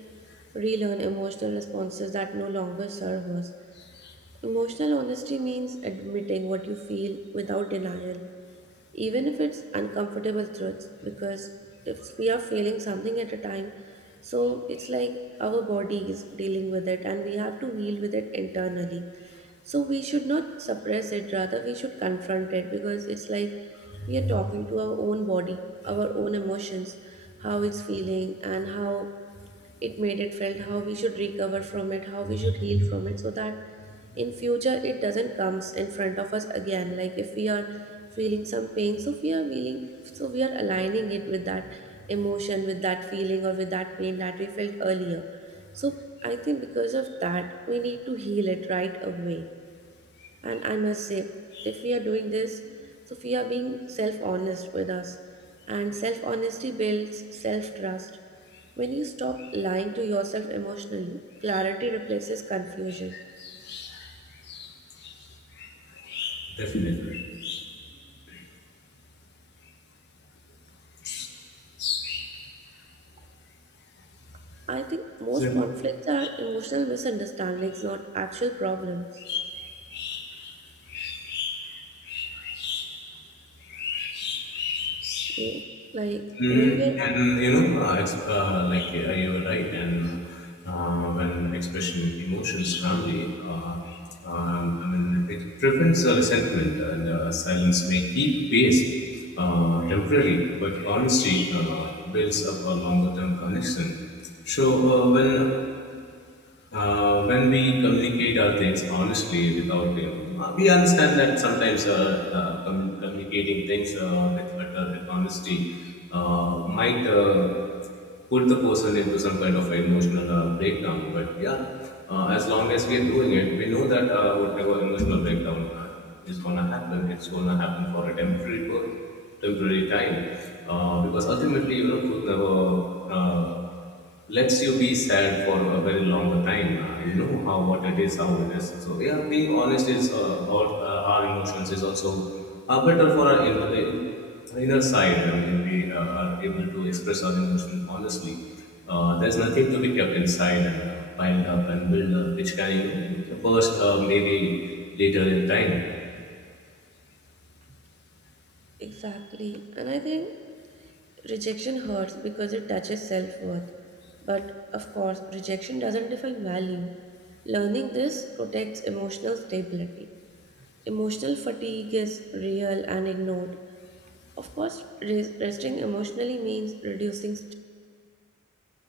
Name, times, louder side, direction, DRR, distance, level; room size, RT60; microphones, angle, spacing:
voice 1, 0.5-3.5 4.4-8.3 8.9-11.5 11.9-13.7 14.2-19.0 19.7-23.6 24.1-29.1 29.8-33.6 34.1-37.8 38.2-39.8 40.1-45.2 45.7-49.5 50.4-51.3 51.6-55.2 55.7-58.1 58.8-63.2 74.7-79.1 85.4-85.6 85.9-87.0 158.8-160.4 161.2-163.6 164.2-166.9 167.5-170.1 170.9-173.6 174.4-177.5, right 3 dB, 30° right, 9 dB, 0.5 m, -29 dB
voice 2, 63.1-64.1 64.5-64.7 65.0-65.1 65.6-65.7 66.0-67.6 68.3-68.4 71.0-71.3 71.8-72.2 75.4-75.5 79.2-79.5 79.9-80.5 80.9-81.6 82.1-82.9 83.7-85.5 86.4-98.8 99.4-103.9 104.5-105.5 106.7-115.6 116.1-117.5 118.3-121.6 122.1-125.9 126.2-128.9 129.4-130.2 130.6-132.8 133.1-133.6 134.3-142.2 142.7-144.0 144.5-148.4 148.9-154.5 155.0-155.8, left 1 dB, 50° left, 4 dB, 1.3 m, -24 dB
22.0 x 8.0 x 5.7 m, 2.2 s
head